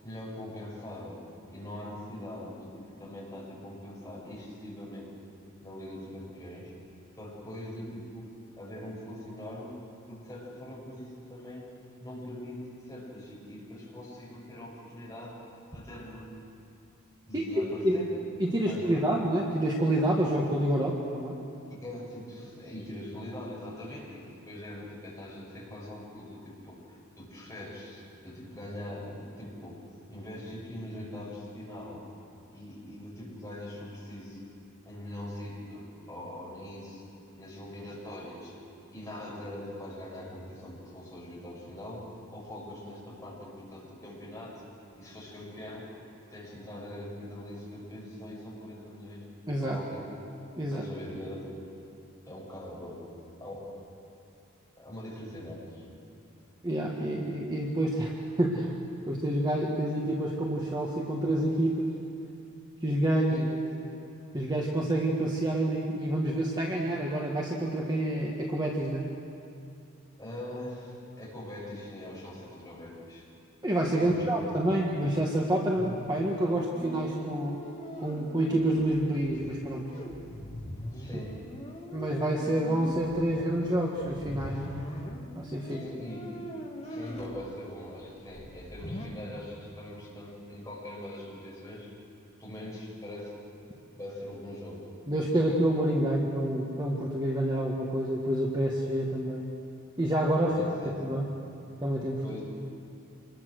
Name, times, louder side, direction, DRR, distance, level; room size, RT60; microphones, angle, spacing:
voice 1, 0.0-1.2 1.5-5.1 5.6-6.7 7.2-8.3 8.6-9.7 10.1-11.7 12.0-15.4 15.7-16.3 17.3-18.2 18.6-19.0 21.7-29.8 30.1-32.0 32.5-34.4 34.8-37.0 37.4-38.5 38.9-42.0 42.3-44.5 45.0-45.9 46.3-49.3 49.6-50.2 50.7-51.5 52.3-53.0 53.4-53.7 54.8-55.9 63.3-63.5 63.8-64.0 70.2-73.2 74.0-74.4 80.9-81.5 85.6-86.3 86.8-91.9 92.4-93.4 93.9-94.9 100.5-101.0 102.2-102.4, left 1 dB, 15° left, -5 dB, 6.9 m, -42 dB
voice 2, 17.3-18.0 18.4-21.3 49.5-49.8 50.5-50.9 56.6-58.8 59.0-62.0 62.8-63.4 64.3-69.1 73.6-77.6 78.0-79.8 81.9-84.6 85.3-85.8 95.1-99.5 100.0-100.6 101.0-101.3 101.8-102.2, right 1 dB, 20° right, -2 dB, 1.6 m, -28 dB
sound 1, 75.8-87.4 87.9-88.0 88.3-89.1, left 1 dB, 30° left, 2.2 m, -41 dB
27.0 x 21.5 x 6.5 m, 2.7 s
head